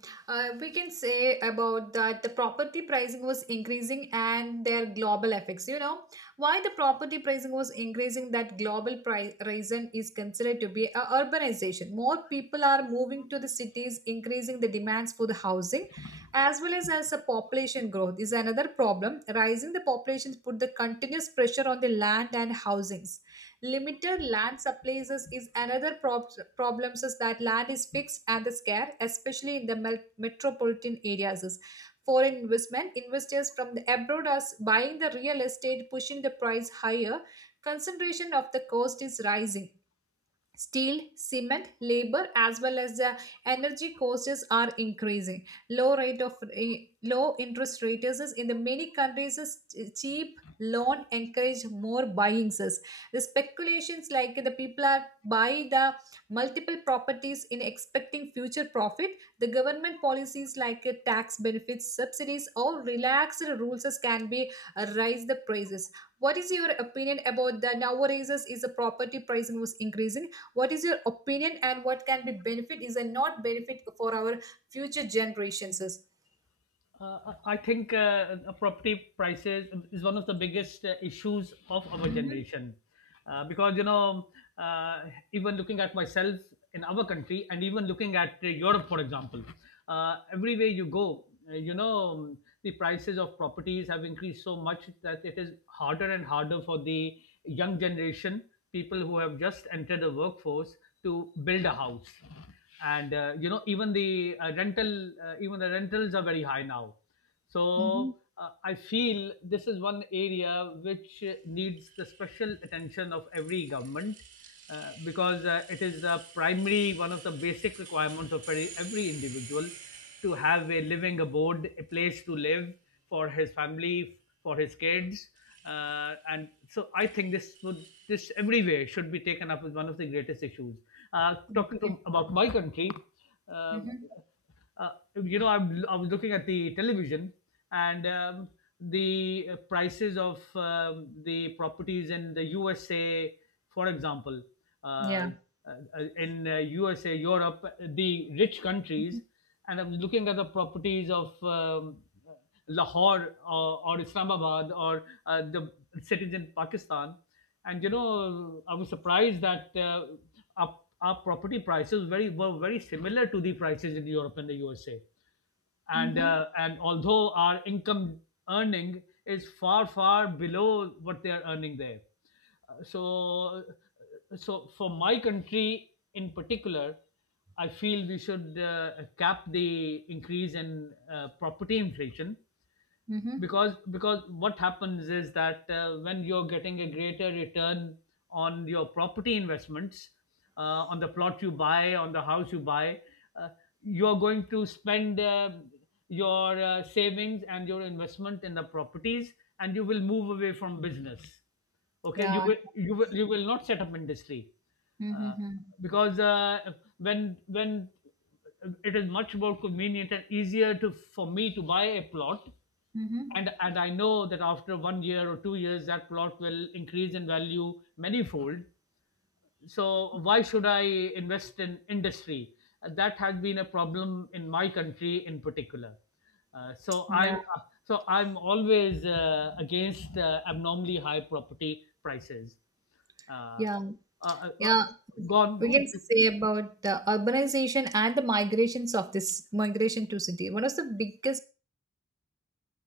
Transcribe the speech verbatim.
Uh, we can say about that the property pricing was increasing and their global effects. You know why the property pricing was increasing? That global price reason is considered to be a urbanization. More people are moving to the cities, increasing the demands for the housing, as well as as a population growth is another problem. Rising the populations put the continuous pressure on the land and housings. Limited land supplies is is another prob- problems is that land is fixed and the scarce, especially in the mel- metropolitan areas. Is foreign investment investors from the abroad are buying the real estate, pushing the price higher. Concentration of the cost is rising. Steel, cement, labor, as well as the energy costs are increasing. Low rate of eh, low interest rates is in the many countries is cheap loan encourage more buyings. Is the speculations like the people are buy the multiple properties in expecting future profit. The government policies like uh, tax benefits, subsidies, or relaxed rules can be uh, raise the prices. What is your opinion about the nowadays is is the property pricing was increasing? What is your opinion and what can be benefit is a not benefit for our future generations is? Uh, I think uh, uh, property prices is one of the biggest uh, issues of our generation, uh, because you know, uh, even looking at myself in our country, and even looking at uh, Europe, for example, uh, everywhere you go, uh, you know, um, the prices of properties have increased so much that it is harder and harder for the young generation, people who have just entered the workforce, to build a house. And uh, you know, even the uh, rental uh, even the rentals are very high now. So uh, I feel this is one area which uh, needs the special attention of every government, uh, because uh, it is the primary one of the basic requirements of every, every individual to have a living abode, a place to live for his family, for his kids. Uh, and so I think this would this everywhere should be taken up as one of the greatest issues. Uh, talking to, about my country, um, uh, you know, I'm, I was looking at the television, and um, the prices of um, the properties in the U S A, for example, uh, Yeah. uh, in uh, U S A, Europe, the rich countries, and I'm looking at the properties of um, Lahore, or, or Islamabad, or uh, the cities in Pakistan. And you know, I was surprised that uh, our, our property prices very were very similar to the prices in Europe and the U S A. And Mhm. uh, and although our income earning is far far below what they are earning there. Uh, so so for my country in particular, I feel we should uh, cap the increase in uh, property inflation, Mm-hmm. because because what happens is that uh, when you're getting a greater return on your property investments, uh, on the plot you buy, on the house you buy, uh, you're going to spend uh, your uh, savings and your investment in the properties, and you will move away from business. Okay, you Yeah. will you will you will not set up industry, uh, Mm-hmm. because uh, when when it is much more convenient and easier to for me to buy a plot, Mm-hmm. and and I know that after one year or two years that plot will increase in value manyfold. So why should I invest in industry? Uh, that has been a problem in my country in particular. Uh, so I Yeah. so I'm always uh, against uh, abnormally high property prices. Uh, Yeah. uh, uh, uh, Yeah. Gone. We can say about the urbanization and the migrations of this migration to city. One of the biggest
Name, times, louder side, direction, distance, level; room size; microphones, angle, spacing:
voice 1, 0.0-39.7 40.7-50.3 50.6-56.0 56.3-76.0 82.1-82.4 107.8-108.1 131.5-131.9 133.7-134.1 145.0-145.4 149.1-149.2 165.9-166.3 183.1-183.5 202.2-202.5 205.0-205.6 212.9-213.4 227.1-227.4 233.6-234.0 234.6-235.3 235.6-241.4, right 2 dB, 15° right, 0.6 m, -30 dB
voice 2, 77.0-82.7 83.3-84.2 84.6-86.4 86.7-89.5 89.9-92.4 92.6-97.1 97.4-98.4 98.7-100.7 101.0-102.5 102.7-106.9 107.5-108.1 108.4-114.1 114.7-119.7 120.2-122.7 123.1-124.1 124.4-125.3 125.6-132.9 133.5-134.1 134.8-137.3 137.7-138.5 138.8-143.3 143.8-144.4 144.8-145.3 145.7-149.2 149.7-152.0 152.3-152.4 152.7-157.2 157.6-160.2 160.6-160.7 161.0-165.0 165.9-168.2 168.5-172.0 172.7-173.7 174.1-175.8 176.1-176.9 177.6-182.4 183.4-187.9 188.3-190.1 190.6-193.0 193.3-193.5 193.8-195.7 196.1-199.3 199.6-201.3 202.0-204.4 205.1-205.4 205.8-207.9 208.6-212.4 213.3-218.6 219.6-222.5 222.8-225.9 226.5-227.6 227.9-231.8 232.0-232.5 233.3-233.6 234.2-234.7 235.2-235.8, left 4 dB, 90° left, 0.9 m, -30 dB
sound 1, 111.2-121.5 121.9-122.6 125.4-126.4 127.0-128.5, right 8 dB, 40° right, 1.9 m, -50 dB
13.5 x 9.6 x 3.4 m
head